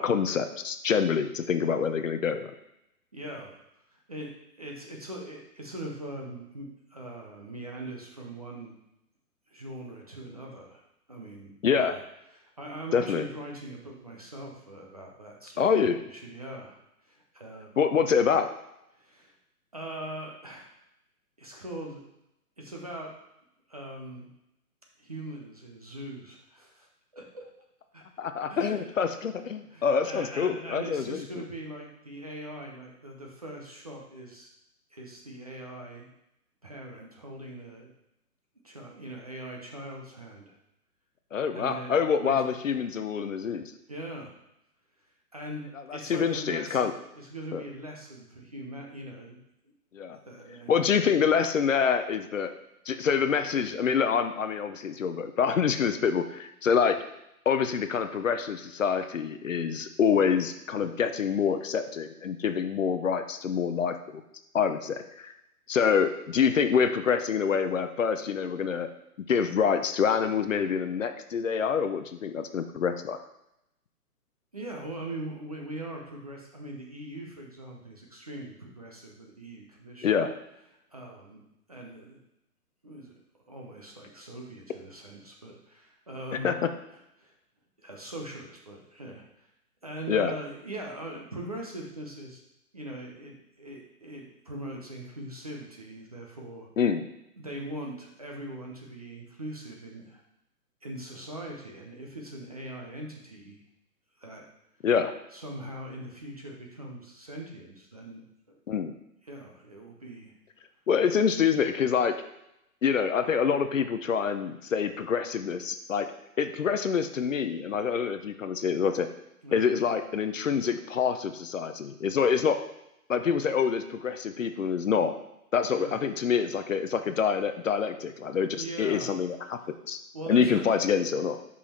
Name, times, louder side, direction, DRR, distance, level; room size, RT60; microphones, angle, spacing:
voice 1, 0.0-2.5 11.6-12.0 12.9-13.2 15.6-16.0 17.8-18.5 28.2-31.2 41.3-43.7 45.9-46.9 47.5-47.6 49.9-50.2 50.7-52.5 52.9-57.0 57.5-64.2 64.5-65.3 65.7-68.9 69.2-73.2 80.0-80.3 86.4-86.5 90.1-90.3 96.8-97.0 104.8-105.1 108.7-108.9 110.9-112.2 112.8-116.1 116.4-119.1 119.5-122.6 123.1-125.1 125.5-129.6 129.9-130.0 130.3-131.4, left 6 dB, 55° left, 9 dB, 0.6 m, -26 dB
voice 2, 3.1-3.5 3.9-4.3 4.6-8.8 9.5-10.8 11.1-12.0 12.3-15.7 16.1-17.8 18.9-19.3 19.7-20.7 21.4-22.0 22.6-23.1 23.7-24.3 25.0-26.9 27.1-27.4 27.9-28.0 28.5-28.8 29.7-34.5 34.9-36.1 36.6-37.9 38.6-40.5 41.5-42.4 43.9-44.4 45.3-45.7 45.9-49.4 50.0-51.0 60.1-60.4 74.5-80.2 80.9-82.2 82.8-83.1 83.5-86.6 86.9-87.3 87.8-89.5 89.8-92.4 92.7-96.7 97.4-100.2 100.8-103.6 104.2-104.4 105.3-108.3 109.2-110.3 119.4-119.7 125.7-126.0 128.5-129.1 130.1-130.8, right 1 dB, 25° right, -1 dB, 0.6 m, -41 dB
5.5 x 5.0 x 4.2 m, 0.84 s
hypercardioid pair, 165°, 46 cm